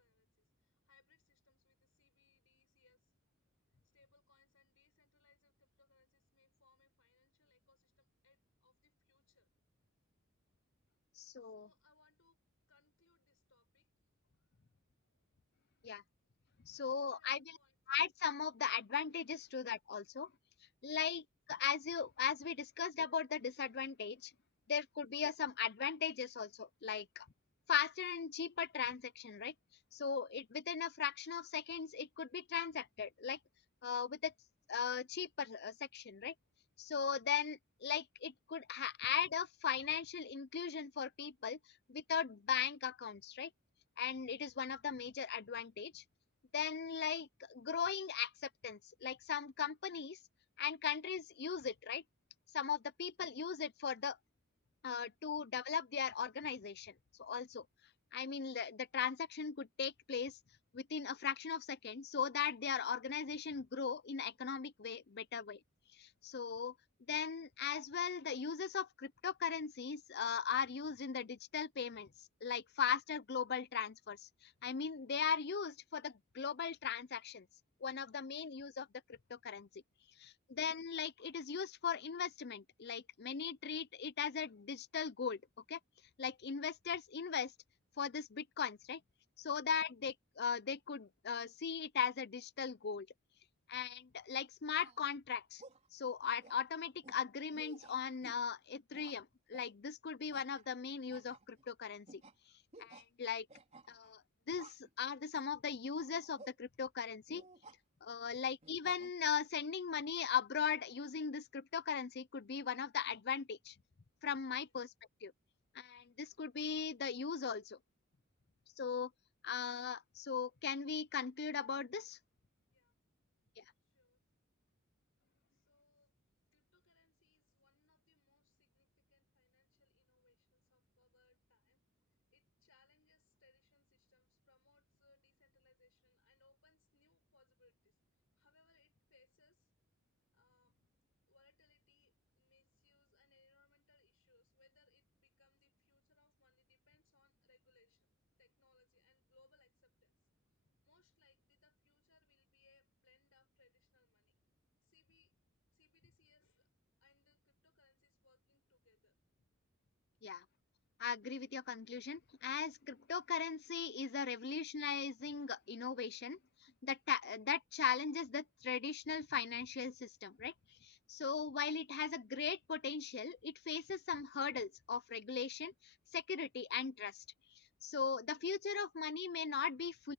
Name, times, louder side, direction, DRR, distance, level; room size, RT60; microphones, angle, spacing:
voice 1, 0.0-3.1 3.9-9.5 11.4-12.4 12.7-13.9 14.3-14.5 16.9-17.8 19.3-19.5 20.8-20.9 80.2-80.3 114.6-114.7 122.7-123.0 123.3-123.5 123.8-124.2 125.5-126.1 126.5-131.8 132.1-139.7 140.3-140.8 141.3-148.1 148.4-150.1 150.8-154.5 154.8-155.3 155.7-156.7 157.0-159.1 159.4-159.5, left 4 dB, 75° left, 7.1 m, -73 dB
voice 2, 11.2-11.7 15.8-16.0 16.6-17.4 17.9-20.3 20.8-24.3 24.7-27.3 27.7-29.5 29.9-33.4 33.8-34.3 34.7-36.3 36.8-41.6 41.9-43.5 44.0-46.0 46.5-50.2 50.6-52.0 52.5-54.2 54.8-56.9 57.2-57.6 58.1-60.3 60.7-65.6 66.0-66.7 67.1-72.1 72.4-74.2 74.6-77.5 77.8-79.7 80.2-85.4 85.7-85.8 86.2-87.5 88.0-89.0 89.4-93.1 93.7-95.6 95.9-102.2 102.8-103.5 103.9-104.2 104.5-107.4 108.0-113.7 114.2-114.9 115.2-115.3 115.7-117.8 118.8-119.1 119.4-122.2 123.6-123.7 160.2-160.4 161.0-166.4 166.8-170.5 170.8-175.7 176.1-177.2 177.8-180.1, left 7 dB, 50° left, 0.6 m, -38 dB
sound 1, 94.8-95.1 95.6-95.9 96.4-96.7 97.0-97.2 97.5-98.5 98.9-99.2 99.5-99.7 100.3-100.7 101.1-101.7 102.1-102.3 102.7-103.1 103.5-104.1 104.5-104.9 105.3-105.5 106.0-106.5 107.3-107.8 108.6-109.1, right 3 dB, 35° right, 4.5 m, -57 dB
open air
head